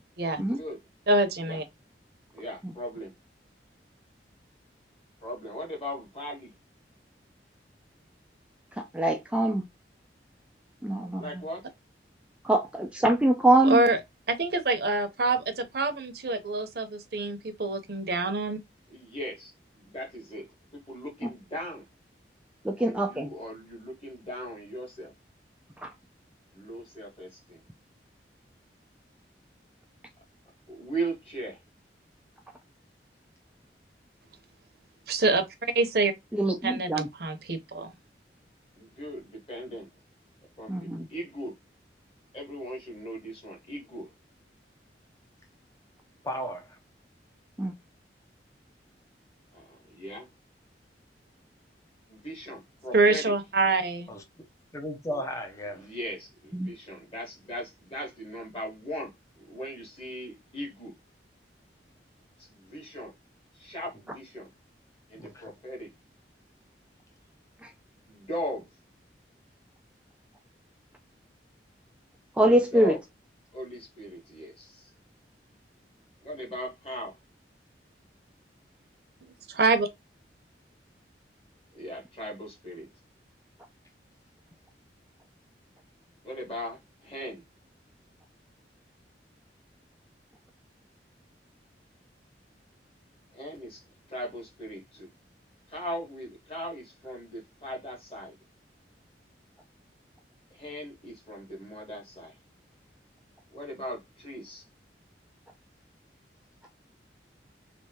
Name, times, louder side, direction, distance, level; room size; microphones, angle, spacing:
voice 1, 0.5-0.8 1.4-1.6 2.3-3.1 5.2-6.5 11.2-11.6 18.9-21.8 22.8-25.1 26.5-27.6 30.7-31.6 38.7-39.9 40.6-41.5 42.3-44.1 49.5-50.3 52.1-53.3 55.7-59.1 59.4-60.9 62.4-63.1 63.5-64.5 65.1-65.9 68.1-68.7 72.7-73.0 73.5-74.9 76.2-77.1 81.7-82.9 86.2-87.4 93.3-93.8 94.1-95.1 95.7-98.4 100.5-102.4 103.5-104.6, equal, 35° left, 1.7 m, -38 dB
voice 2, 1.1-1.6 13.7-14.0 14.3-18.6 35.1-36.1 36.6-37.9 52.9-54.1 79.5-79.9, right 3 dB, 60° right, 0.8 m, -26 dB
voice 3, 8.8-9.6 10.8-11.4 12.4-13.8 22.6-23.3 25.8-25.9 36.3-37.1 40.7-41.1 47.6-47.7 56.5-56.7 67.6-67.7 72.4-73.0, right 1 dB, 5° right, 0.4 m, -24 dB
voice 4, 46.2-46.8 54.1-54.5 54.7-55.9 65.1-65.4, equal, 20° left, 0.7 m, -35 dB
3.4 x 2.6 x 2.8 m
head